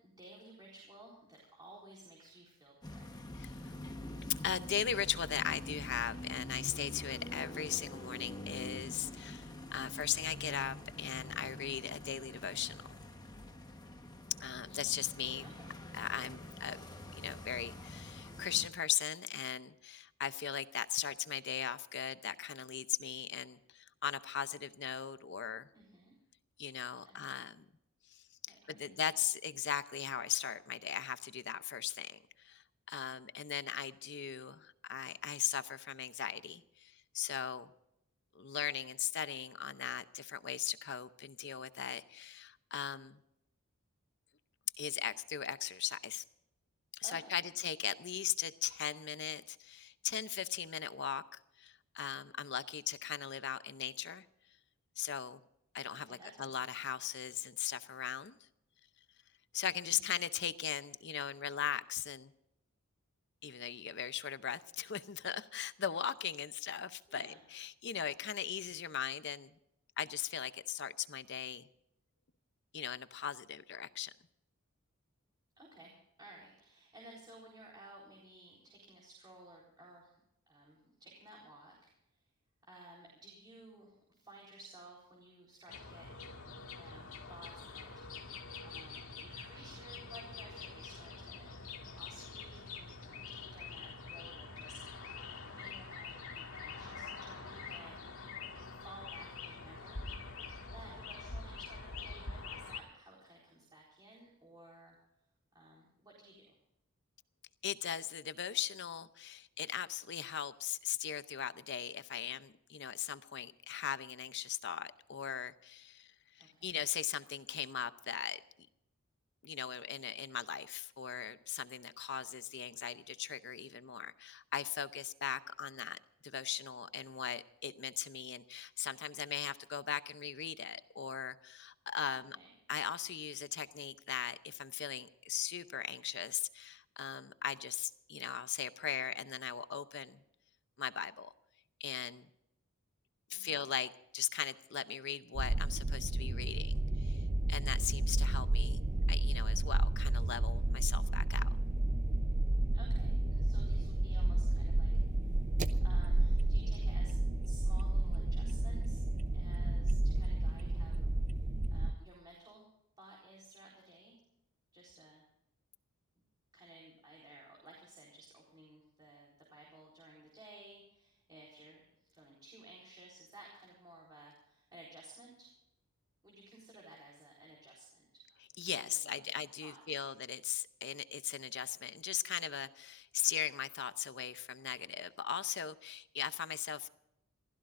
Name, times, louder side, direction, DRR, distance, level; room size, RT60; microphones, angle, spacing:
voice 1, 0.0-3.2 15.4-15.7 25.7-26.1 27.0-27.3 28.5-29.2 47.0-47.5 55.9-56.5 59.9-60.0 67.1-67.4 75.6-75.9 76.2-80.2 80.5-81.9 82.6-86.1 86.8-91.6 91.9-95.2 95.6-98.1 98.8-100.1 100.7-105.0 105.5-106.5 116.4-116.8 132.1-132.5 143.3-143.5 152.7-154.9 155.2-155.3 155.8-157.1 157.4-159.0 159.3-161.1 161.7-162.6 163.0-164.2 164.7-165.3 166.5-175.5 176.2-178.2 178.9-179.3 179.6-180.0, right 1 dB, 20° right, -3 dB, 4.1 m, -56 dB
sound 1, 2.8-18.7, left 1 dB, 20° left, 1.2 m, -47 dB
voice 2, 3.4-3.7 4.4-12.8 14.4-15.5 15.9-16.8 17.1-25.7 26.6-27.7 28.1-37.7 38.3-43.2 44.8-46.2 46.9-54.3 55.0-55.4 55.7-58.4 59.5-62.3 63.4-69.5 70.0-71.7 72.7-74.1 107.6-118.4 119.4-132.4 132.7-140.2 140.8-141.3 141.8-142.3 143.3-148.8 149.1-151.5 178.6-186.9, left 9 dB, 50° left, 14 dB, 0.7 m, -38 dB
sound 2, 85.7-102.8, left 4 dB, 70° left, 2.1 m, -46 dB
Car turn signal and engine, 145.3-161.9, right 1 dB, 35° right, 0.7 m, -31 dB
28.0 x 15.5 x 2.6 m, 0.81 s
head